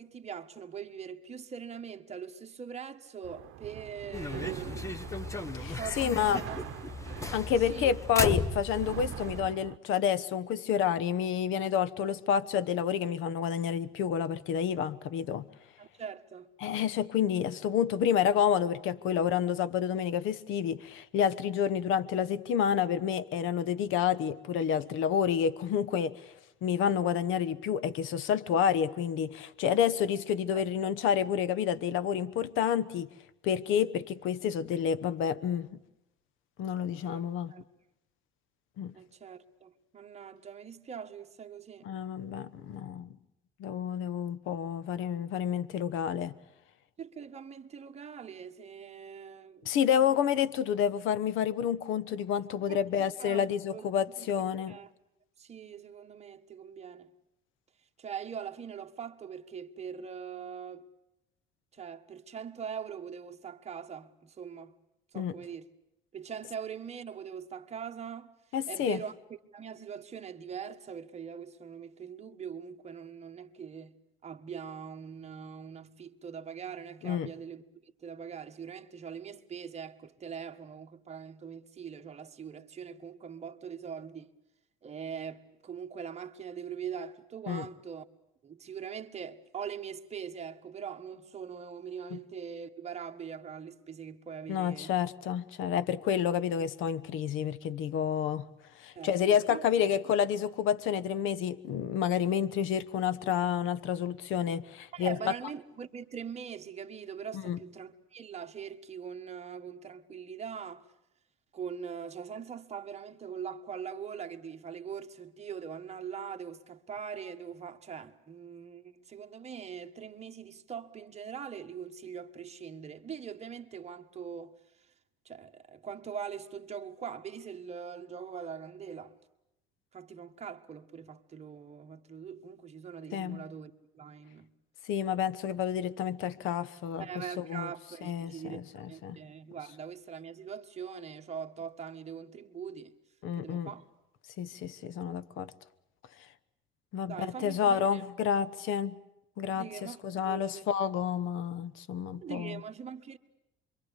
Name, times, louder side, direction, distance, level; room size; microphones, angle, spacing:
voice 1, 0.0-5.0 5.7-6.6 7.6-7.9 15.8-16.5 30.5-30.9 37.0-37.2 37.5-37.6 38.9-41.9 47.0-49.8 50.0-50.2 52.7-53.8 54.2-54.9 55.4-57.1 58.0-60.9 61.7-64.7 65.1-65.7 66.1-68.3 68.7-84.3 84.8-88.1 88.4-94.9 98.9-99.7 104.9-110.9 111.5-124.9 125.2-129.1 129.9-134.5 137.0-142.9 143.4-143.8 147.0-148.0 149.5-150.0 150.2-150.6 152.2-153.2, right 7 dB, 30° right, 1.6 m, -42 dB
sound 1, 3.2-9.8, right 15 dB, 70° right, 1.0 m, -43 dB
sound 2, 4.1-9.4, left 3 dB, 15° left, 1.1 m, -35 dB
voice 2, 5.6-6.4 7.3-15.5 16.6-26.3 26.6-33.1 33.4-35.8 36.6-37.5 38.8-38.9 41.8-43.1 43.6-46.3 49.6-54.8 65.1-65.3 68.5-69.0 77.0-77.3 87.5-87.7 92.1-92.2 94.5-98.5 98.7-105.3 107.3-107.6 133.1-133.4 134.8-137.7 138.0-139.2 143.2-143.7 144.4-145.5 146.9-148.9 149.4-152.6, left 8 dB, 70° left, 1.2 m, -29 dB
27.0 x 24.0 x 8.3 m
cardioid pair, 130°, 21 cm